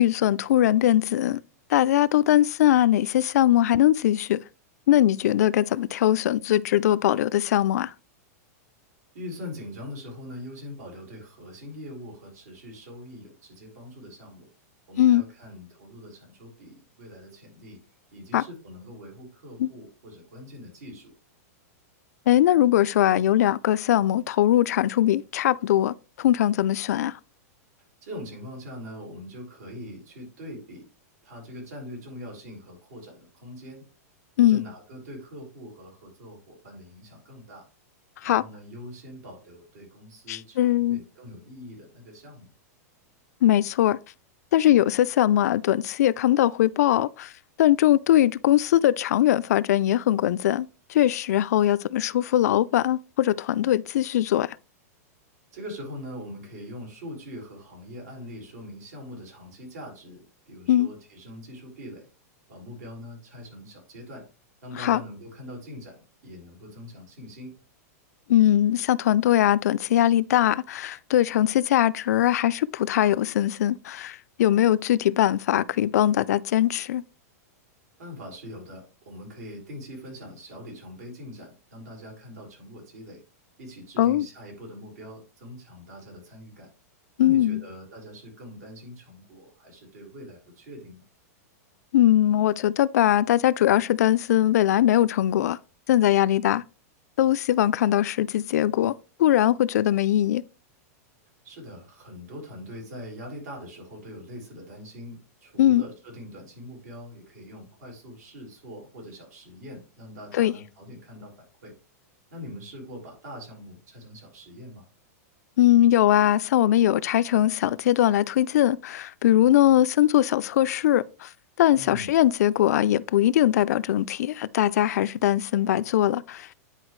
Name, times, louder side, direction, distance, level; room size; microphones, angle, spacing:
voice 1, 0.0-1.4 1.7-4.4 4.9-7.9 15.0-15.2 18.3-18.4 19.6-19.7 22.3-27.1 34.4-34.6 38.2-38.4 40.3-41.0 43.4-44.0 44.5-47.3 47.6-54.6 60.7-60.9 64.8-65.0 68.3-77.0 84.0-84.3 87.2-87.6 91.9-95.6 95.9-96.6 97.2-98.9 99.2-100.4 105.6-105.8 110.3-110.5 115.6-121.3 121.6-126.5, left 12 dB, 75° left, 0.4 m, -21 dB
voice 2, 9.1-14.5 14.9-17.8 18.1-21.1 28.0-30.9 31.2-33.9 34.4-37.7 38.2-42.5 55.5-62.1 62.5-64.3 64.6-67.5 78.0-83.2 83.6-86.7 87.2-91.0 101.4-111.3 111.6-111.7 112.3-114.9 121.7-122.1, left 1 dB, 75° right, 4.2 m, -42 dB
9.8 x 4.3 x 3.1 m
supercardioid pair, 160°, 9 cm